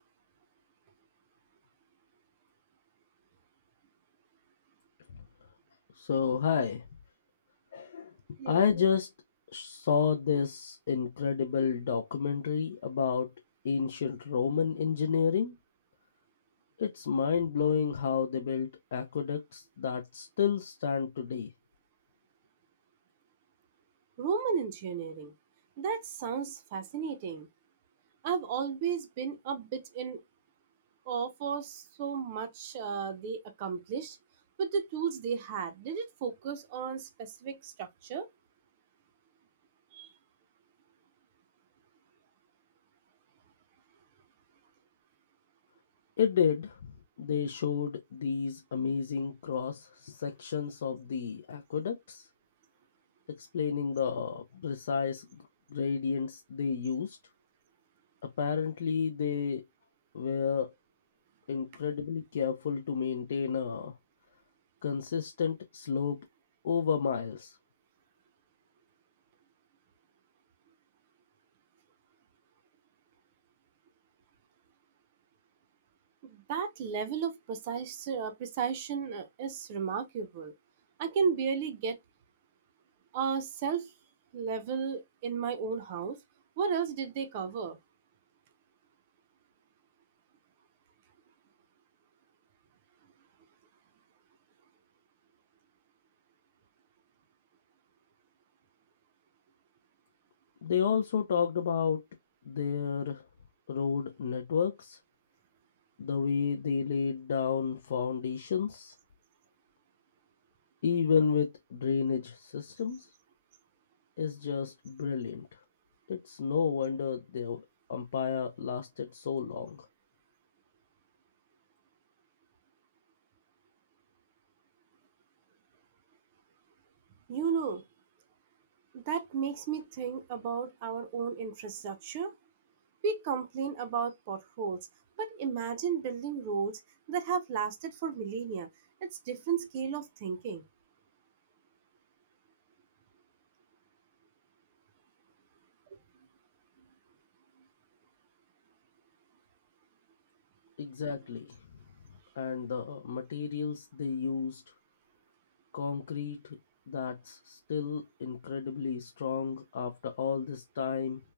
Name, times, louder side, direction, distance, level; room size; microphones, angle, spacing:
voice 1, 5.9-6.8 7.7-8.1 8.5-9.1 9.5-13.3 13.6-15.5 16.8-21.5 46.2-46.9 47.2-52.2 53.4-55.3 55.7-57.2 58.4-59.6 60.1-60.7 61.5-63.9 64.8-66.2 66.6-67.5 100.6-102.0 102.5-103.2 103.7-105.0 106.0-108.9 110.8-113.1 114.2-115.5 116.1-117.6 117.9-119.8 150.8-151.6 152.4-154.6 155.7-156.6 156.9-161.2, left 6 dB, 55° left, 0.4 m, -31 dB
voice 2, 24.2-25.3 25.8-27.5 28.2-30.2 31.1-34.2 34.6-38.3 39.9-40.1 76.2-80.5 81.0-82.0 83.1-83.9 84.3-86.2 86.6-87.8 127.3-127.8 128.9-132.3 133.0-134.8 135.2-136.7 137.1-138.7 139.0-140.6, right 6 dB, 30° right, 0.5 m, -33 dB
3.0 x 2.1 x 2.2 m
hypercardioid pair, 165°, 0 cm